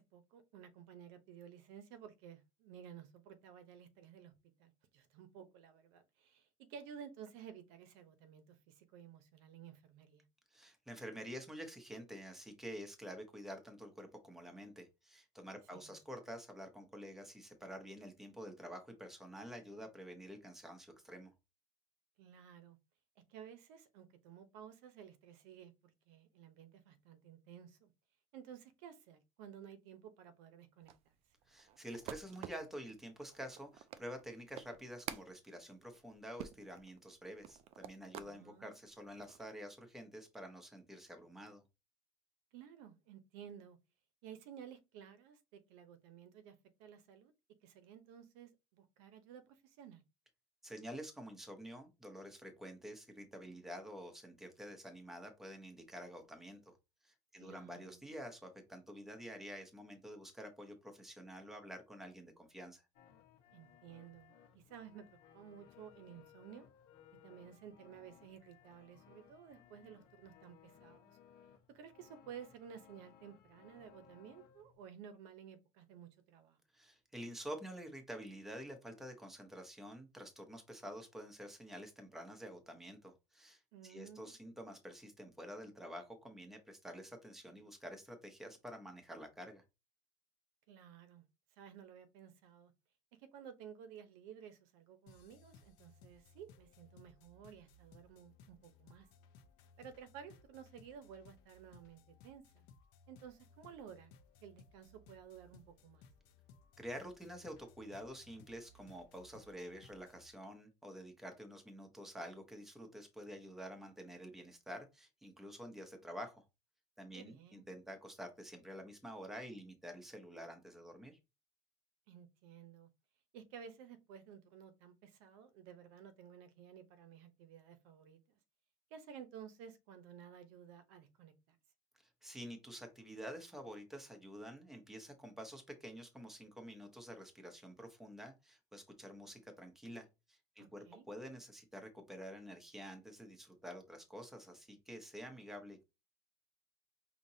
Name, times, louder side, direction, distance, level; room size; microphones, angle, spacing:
voice 1, 0.0-4.3 4.6-10.2 15.7-16.0 22.2-22.8 23.3-27.9 28.3-30.9 38.1-38.7 42.5-43.8 44.2-46.5 46.8-47.3 47.6-50.0 57.4-58.0 63.5-66.7 67.2-71.2 71.7-76.6 83.7-84.3 90.7-91.2 91.6-92.7 93.3-99.1 99.8-102.7 103.1-104.1 104.4-106.1 117.1-117.7 122.1-122.9 123.3-128.2 128.9-131.6 140.6-141.0, right 8 dB, 85° right, 0.8 m, -54 dB
voice 2, 10.5-21.3 31.5-41.6 50.6-56.7 57.0-62.8 76.7-89.6 106.8-116.4 117.0-121.2 132.2-145.8, equal, ahead, 0.8 m, -49 dB
sound 1, 30.8-38.4 38.9-39.4, right 10 dB, 45° right, 0.4 m, -50 dB
sound 2, 62.9-74.7, left 8 dB, 90° left, 1.2 m, -63 dB
sound 3, 95.1-110.3, left 4 dB, 70° left, 0.8 m, -63 dB
5.1 x 2.8 x 2.7 m
cardioid pair, 165°, 14 cm